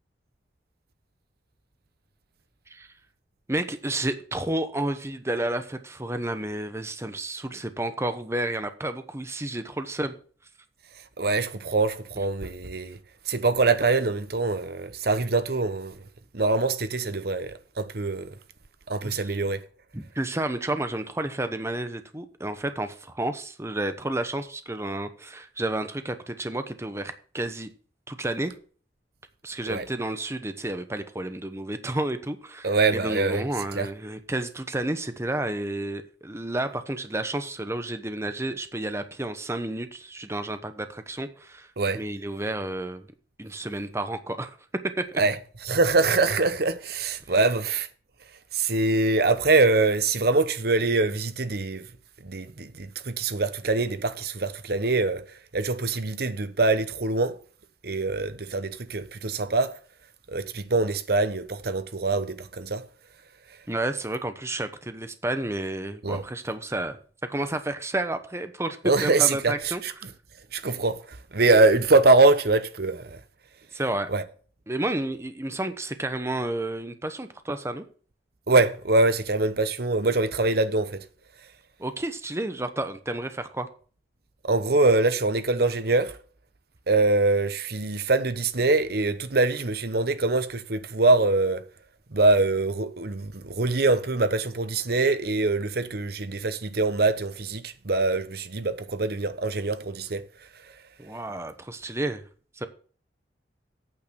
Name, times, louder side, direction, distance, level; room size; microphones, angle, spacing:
voice 1, 3.5-10.1 19.0-19.2 19.9-27.7 28.1-28.5 29.4-43.1 43.4-44.6 44.8-45.2 63.7-67.0 67.3-70.1 73.7-74.1 74.7-77.8 81.8-83.7 101.0-102.2 102.5-102.7, right 1 dB, 15° right, 0.9 m, -31 dB
voice 2, 11.2-13.0 13.3-16.0 16.3-18.3 18.9-19.6 29.7-29.9 32.6-33.4 33.7-33.9 41.8-42.0 45.2-45.3 45.7-47.9 48.5-51.9 52.2-55.2 55.5-57.4 57.8-59.8 60.3-62.8 66.0-66.2 68.8-69.9 70.5-73.2 74.1-74.2 78.5-81.1 84.4-86.2 86.9-91.6 92.1-100.3, right 3 dB, 60° right, 1.0 m, -24 dB
8.8 x 6.6 x 6.3 m
head